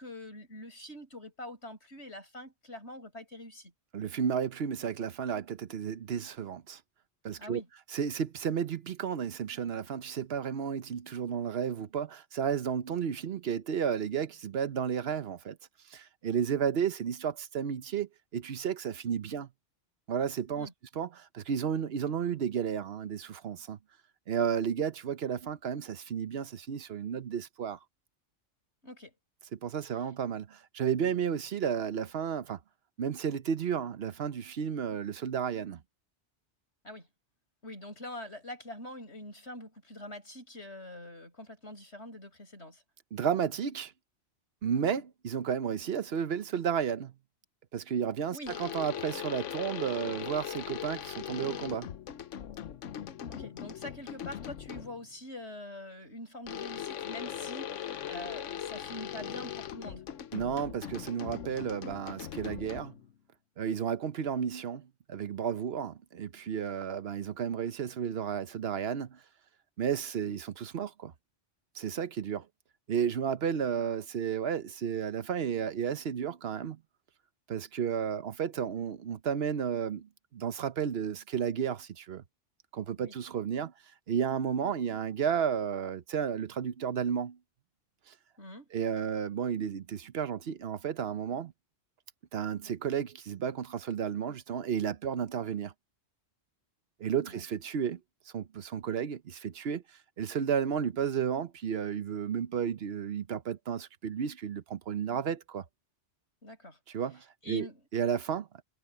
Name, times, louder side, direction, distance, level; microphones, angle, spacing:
voice 1, 0.0-3.7 7.4-7.7 20.6-20.7 28.8-29.1 36.8-37.1 37.6-42.8 48.3-48.6 53.3-60.0 83.0-83.1 88.4-88.7 97.2-97.4 106.4-106.8 107.4-107.8, left 1 dB, 65° left, 8.1 m, -44 dB
voice 2, 3.9-6.8 7.2-7.6 7.9-15.6 15.9-19.5 20.1-23.8 24.3-27.8 29.5-32.6 33.0-35.8 43.1-43.9 44.6-47.1 47.7-51.9 60.3-62.9 63.6-69.2 69.8-71.1 71.7-72.5 72.9-76.8 77.5-82.2 82.7-83.7 84.1-87.4 88.1-88.2 88.7-91.5 92.3-95.7 97.0-98.0 98.3-99.8 100.2-105.6 106.9-107.7 107.9-108.5, right 7 dB, 60° right, 1.1 m, -32 dB
sound 1, 48.5-55.1 56.5-63.1, left 10 dB, 85° left, 1.2 m, -40 dB
omnidirectional pair, 1.2 m